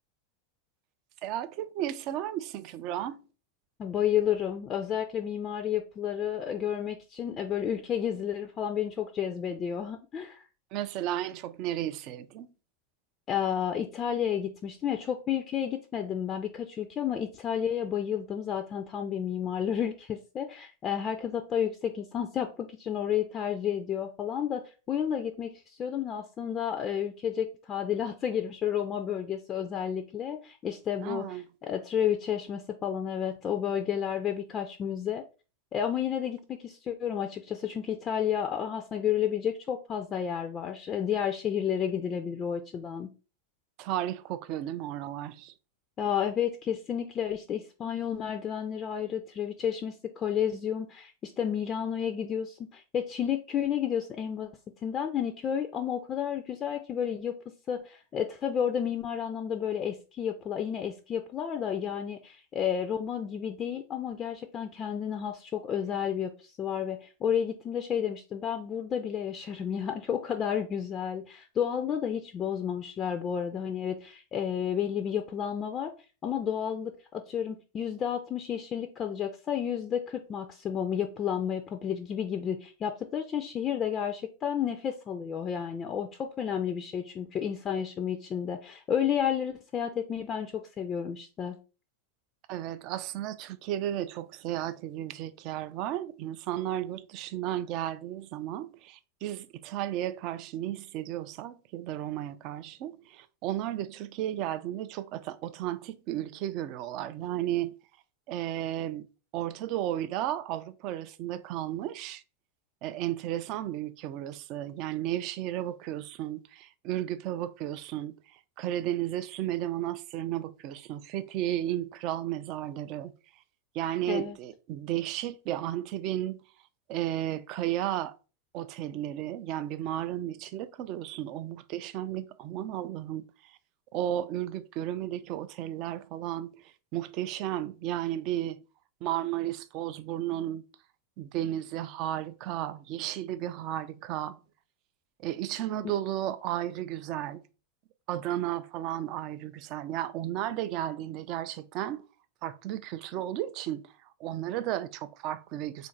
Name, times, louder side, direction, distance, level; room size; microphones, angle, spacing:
voice 1, 1.2-3.2 10.7-12.5 31.0-31.5 43.8-45.5 92.5-107.7 108.3-109.1 109.3-112.2 112.8-123.1 123.7-126.4 126.9-128.1 128.5-133.5 133.9-138.6 139.0-140.6 141.2-144.4 145.2-147.4 148.1-152.0 152.4-153.8 154.2-155.9, right 12 dB, 40° right, 0.4 m, -33 dB
voice 2, 3.8-10.5 13.3-35.2 35.7-43.1 46.0-54.5 54.8-57.3 57.7-75.9 76.2-91.6 124.1-124.4, left 8 dB, 25° left, 0.4 m, -31 dB
3.7 x 2.5 x 4.3 m
figure-of-eight pair, 90°, 0 cm